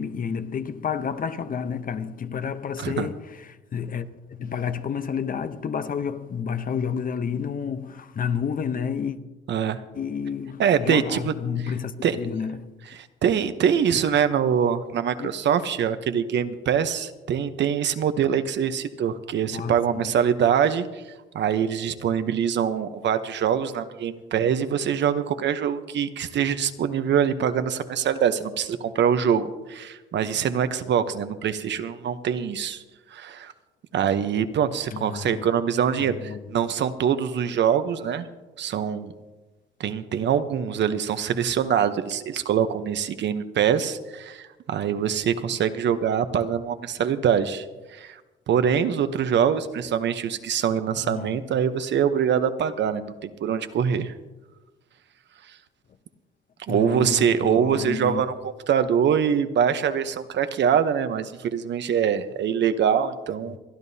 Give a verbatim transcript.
e ainda ter que pagar pra jogar, né, cara? Tipo, era pra ser. É, é pagar tipo a mensalidade, tu baixar, os jo- baixar os jogos ali no, na nuvem, né? E, É, e é tem jogar tipo. um preço acessível, Tem, né? tem, tem isso, né, no, na Microsoft, ó, aquele Game Pass, tem, tem esse modelo aí que você citou, que você paga uma Massa. mensalidade, aí eles disponibilizam vários jogos na Game Pass e você joga qualquer jogo que, que esteja disponível ali pagando essa mensalidade, você não precisa comprar o jogo. Mas isso é no Xbox, né? No PlayStation não tem isso. Aí pronto, você consegue Massa. economizar um dinheiro. Legal. Não são todos os jogos, né? São tem, tem alguns ali, são selecionados. Eles, eles colocam nesse Game Pass, aí você consegue jogar pagando uma mensalidade. Porém, os outros jogos, principalmente os que são em lançamento, aí você é obrigado a pagar, né? Não tem por onde correr. Ou você, ou você joga no E, computador e baixa a versão craqueada, né? Mas infelizmente é, é ilegal, então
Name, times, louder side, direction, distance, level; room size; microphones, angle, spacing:
voice 1, 0.0-9.2 9.9-12.7 15.2-15.3 19.5-20.2 34.9-35.4 36.0-36.5 51.0-51.4 56.7-58.2 63.5-63.6, left 7 dB, 45° left, 0.8 m, -30 dB
voice 2, 9.5-9.8 10.6-11.3 12.0-12.2 13.0-32.8 33.1-33.5 33.9-38.3 38.6-39.1 39.8-48.2 48.5-54.1 55.5-55.6 56.7-58.4 58.7-63.6, right 8 dB, 65° right, 0.9 m, -24 dB
28.5 x 10.5 x 2.8 m
cardioid pair, 90°, 20 cm